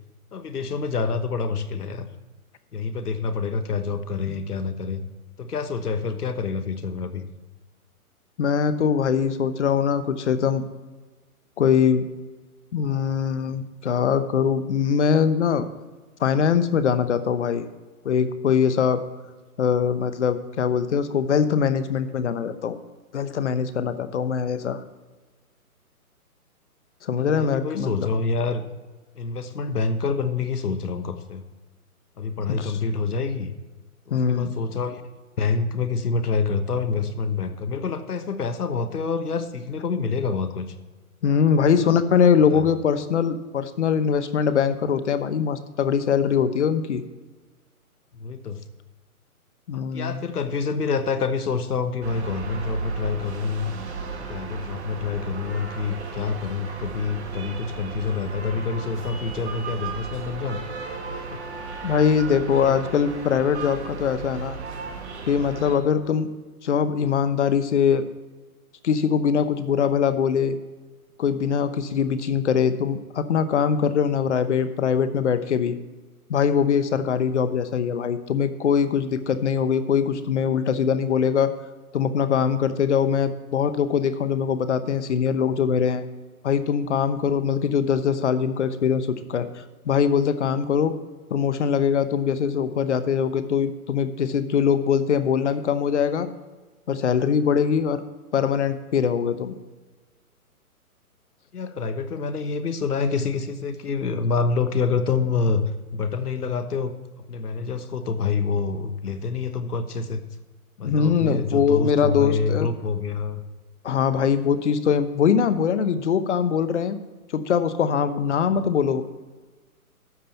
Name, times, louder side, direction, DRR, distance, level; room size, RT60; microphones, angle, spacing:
voice 1, 0.3-2.1 2.7-5.0 5.4-7.3 27.2-28.8 29.1-31.4 32.2-33.5 34.1-35.0 35.4-40.7 41.8-42.0 42.5-42.7 48.1-48.6 49.7-53.7 54.3-60.6 61.3-61.4 62.4-62.8 101.5-105.6 105.9-106.9 107.3-110.2 110.8-113.4 118.3-118.5, left 4 dB, 85° left, 10 dB, 1.4 m, -27 dB
voice 2, 8.4-10.6 11.6-12.1 12.7-15.7 16.2-17.6 18.0-19.0 19.6-22.8 23.1-24.8 27.0-28.1 32.6-32.7 34.1-34.5 41.2-47.0 49.7-50.2 61.8-64.6 65.3-66.3 66.6-68.0 68.8-70.6 71.2-75.8 76.3-81.5 81.9-86.0 86.4-90.9 91.3-96.3 96.9-98.0 98.3-99.5 110.8-112.7 113.8-117.0 117.3-119.0, left 7 dB, 50° left, 12 dB, 1.0 m, -22 dB
sound 1, 52.0-65.8, right 4 dB, 45° right, 2.0 m, -35 dB
12.5 x 7.6 x 4.4 m, 1.3 s
hypercardioid pair, 155°, 44 cm